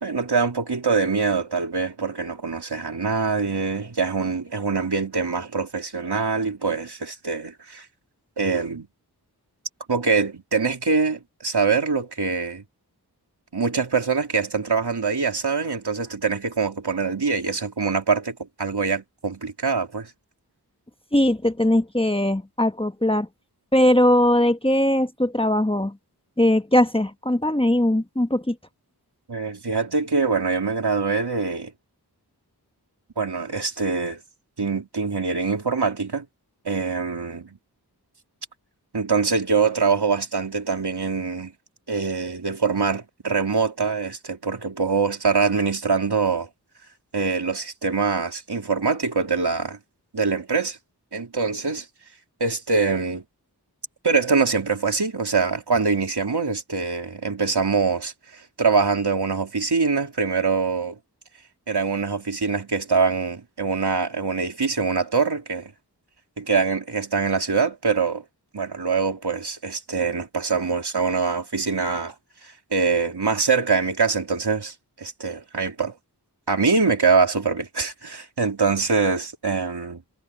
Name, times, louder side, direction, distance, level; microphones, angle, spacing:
voice 1, 0.0-7.8 8.4-8.9 9.9-12.6 13.5-20.1 29.3-31.7 33.2-34.2 34.6-36.2 36.6-37.5 38.9-41.5 41.9-46.5 47.1-49.8 50.1-50.8 51.1-51.8 52.4-53.2 54.0-58.1 58.6-61.0 61.7-65.7 66.4-68.2 68.5-72.1 72.7-75.9 76.5-80.0, right 4 dB, 80° right, 3.2 m, -24 dB
voice 2, 21.1-23.3 23.7-26.0 26.4-28.5, left 1 dB, 15° left, 1.1 m, -20 dB
wide cardioid pair, 60°, 40 cm